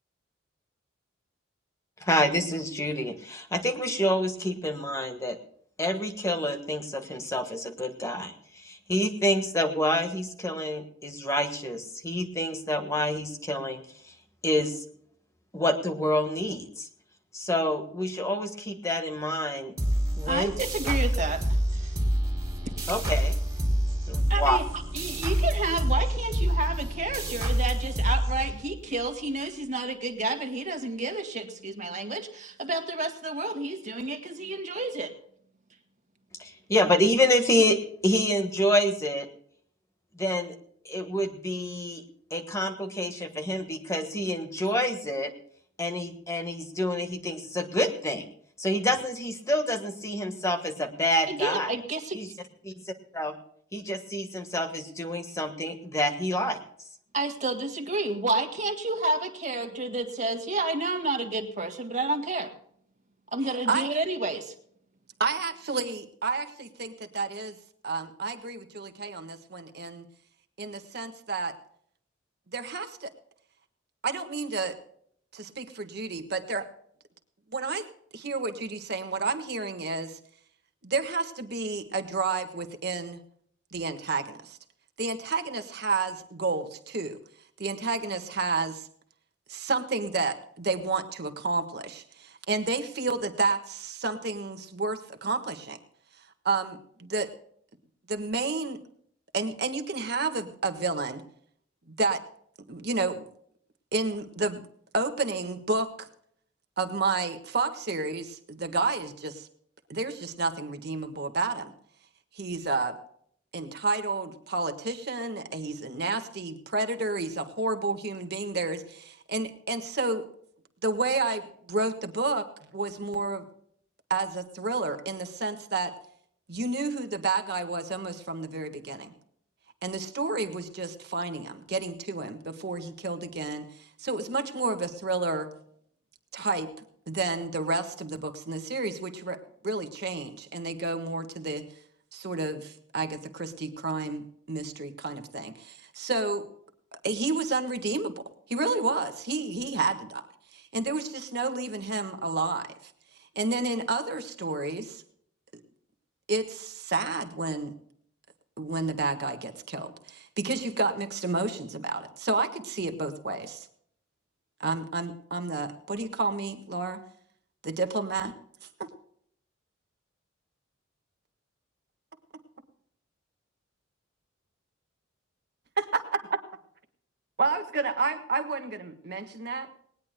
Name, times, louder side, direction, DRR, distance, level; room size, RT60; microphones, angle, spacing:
voice 1, 2.0-5.4 5.8-14.1 14.4-14.8 15.5-16.9 17.3-19.7 20.2-20.5 22.9-23.4 24.1-24.6 36.4-39.3 40.1-40.5 40.8-42.0 42.3-45.3 45.8-48.2 48.6-51.7 52.1-52.3 52.6-52.7 53.1-53.3 53.7-56.6, left 1 dB, 15° left, 6 dB, 1.4 m, -27 dB
sound 1, 19.8-29.0, equal, 15° right, 3.4 m, -27 dB
voice 2, 20.3-21.9 24.3-24.6 24.9-35.1 51.3-52.2 57.1-62.5 63.3-64.5, right 2 dB, 40° right, 7 dB, 1.9 m, -30 dB
voice 3, 63.4-63.9 65.2-67.5 67.8-70.0 70.6-71.5 72.5-73.1 74.0-74.8 75.3-76.7 77.5-77.9 78.1-80.2 80.8-83.2 83.7-84.6 85.0-87.2 87.6-88.9 89.5-95.8 96.4-97.3 98.1-98.8 99.3-101.2 101.9-102.2 102.7-103.2 103.9-104.6 104.9-106.1 106.8-109.5 109.9-111.7 112.3-113.0 113.5-120.3 120.8-122.5 122.7-123.4 124.1-125.9 126.5-129.1 129.8-133.7 134.0-135.5 136.3-136.7 137.1-141.6 142.1-146.5 147.0-148.1 148.5-150.2 150.5-152.7 153.3-155.0 156.3-157.7 158.6-163.7 164.6-167.0 167.6-168.3 175.8-176.4 177.4-179.7, right 3 dB, 55° right, 7 dB, 1.5 m, -30 dB
19.5 x 19.5 x 2.2 m, 0.64 s
head